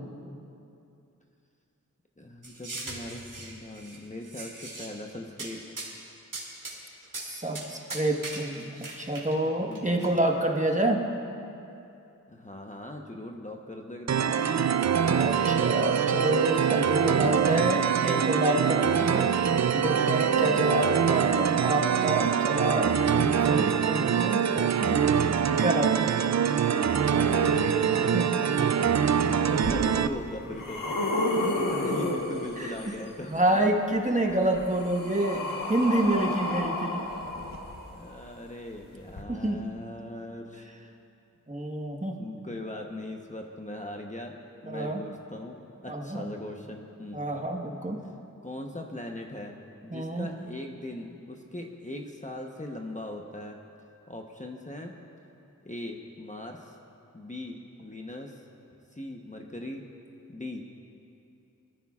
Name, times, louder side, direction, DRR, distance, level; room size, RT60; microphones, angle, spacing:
voice 1, 2.2-5.6 9.6-10.1 12.3-14.7 20.2-20.7 27.1-30.8 31.2-33.6 34.3-34.4 37.9-40.7 42.2-44.3 44.6-45.5 45.8-47.2 48.0-48.1 48.4-49.5 49.8-53.6 54.1-54.9 55.6-56.7 57.1-58.4 58.9-59.8 60.3-60.8, left 1 dB, 20° left, 1 dB, 1.0 m, -40 dB
sound 1, 2.4-4.9 5.4-5.5 5.8-5.9 6.3-6.7 7.0-7.3 7.5-7.6 7.9-9.4 9.7-10.1, right 3 dB, 80° right, 2.2 m, -39 dB
voice 2, 7.2-11.0 15.1-19.3 19.7-25.0 25.5-26.1 28.1-28.4 29.7-29.8 32.6-33.0 33.3-35.4 35.7-37.0 39.3-39.6 41.5-42.1 44.7-45.0 45.9-46.3 47.1-48.0 49.9-50.3, right 1 dB, 20° right, 1 dB, 1.4 m, -28 dB
sound 2, 14.1-30.1, right 8 dB, 55° right, 0.5 m, -24 dB
sound 3, 29.6-29.7 30.3-33.0 34.2-38.1 39.1-39.2, left 2 dB, 85° left, 1.3 m, -31 dB
21.0 x 14.0 x 2.5 m, 2.7 s
wide cardioid pair, 55°, 32 cm